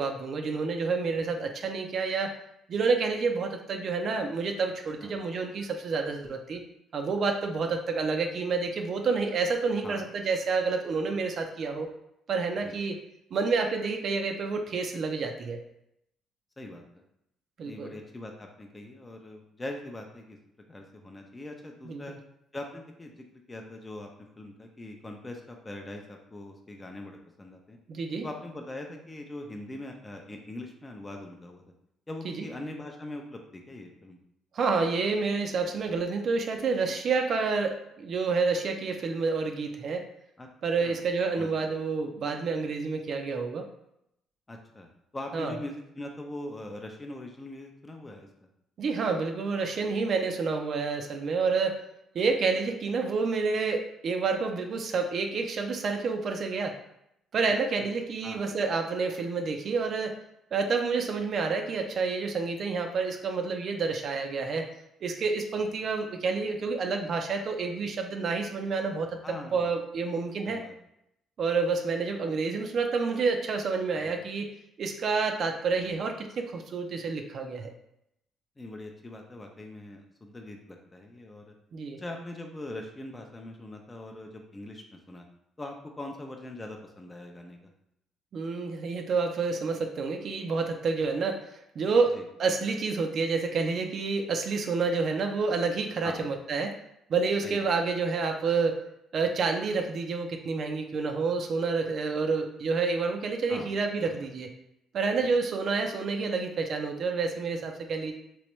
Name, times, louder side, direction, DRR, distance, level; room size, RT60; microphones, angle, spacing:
voice 1, 0.0-2.3 2.7-6.6 6.9-11.9 12.3-13.0 13.3-15.6 17.6-17.9 21.9-22.2 27.9-28.2 32.2-32.5 34.5-40.1 40.6-43.6 45.3-45.6 48.8-51.8 52.1-56.8 57.3-60.2 60.5-64.7 65.0-69.2 69.5-70.6 71.4-74.5 74.8-77.7 81.7-82.0 88.3-96.8 97.1-98.8 99.1-104.5 104.9-108.1, right 4 dB, 55° right, 4 dB, 0.4 m, -29 dB
voice 2, 16.6-17.0 17.7-20.4 20.7-22.2 22.5-27.8 28.2-31.6 32.1-34.2 40.4-40.5 40.8-41.1 41.3-41.8 44.5-44.9 45.1-48.5 58.2-58.6 65.6-65.7 69.2-69.7 70.4-70.7 74.0-74.2 78.6-81.5 81.9-85.2 85.6-87.7 92.1-92.2 96.0-96.3 97.4-97.7 103.5-104.3 105.2-105.4, left 1 dB, 20° left, 2 dB, 0.5 m, -42 dB
3.3 x 3.1 x 3.0 m, 0.79 s
cardioid pair, 100°, 0 cm